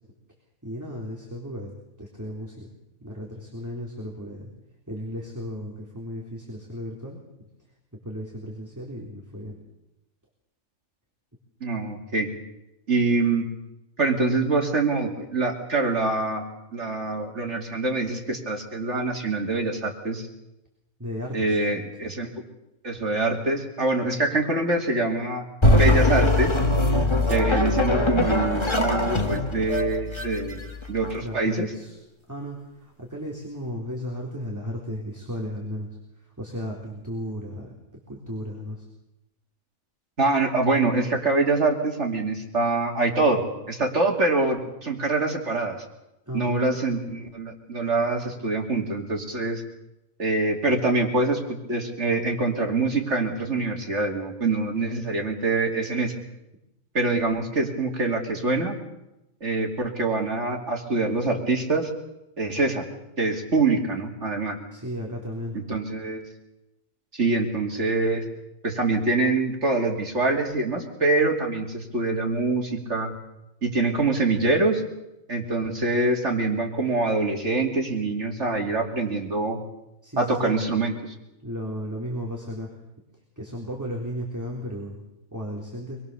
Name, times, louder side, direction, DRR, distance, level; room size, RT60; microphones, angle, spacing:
voice 1, 0.6-1.7 2.0-2.7 3.0-4.5 4.9-7.2 8.0-9.6 21.0-21.6 31.2-32.0 32.3-35.9 36.1-37.7 38.1-38.9 46.3-46.6 64.7-65.6 80.0-80.6 81.4-82.8 83.4-85.0 85.3-86.0, equal, 10° right, -2 dB, 3.6 m, -34 dB
voice 2, 11.6-12.3 12.9-13.5 14.0-16.5 16.7-20.3 21.3-22.3 22.8-26.6 27.3-30.6 30.9-31.7 40.2-43.4 43.7-45.8 46.3-49.6 50.2-56.2 56.9-58.8 59.4-61.9 62.4-62.8 63.2-64.6 65.7-66.2 67.1-68.3 68.6-73.2 73.6-74.8 75.3-79.6 80.2-80.9, right 3 dB, 55° right, 2 dB, 3.0 m, -25 dB
sound 1, 25.6-31.1, left 2 dB, 20° left, 1.8 m, -22 dB
25.5 x 21.5 x 6.9 m, 0.92 s
omnidirectional pair, 1.4 m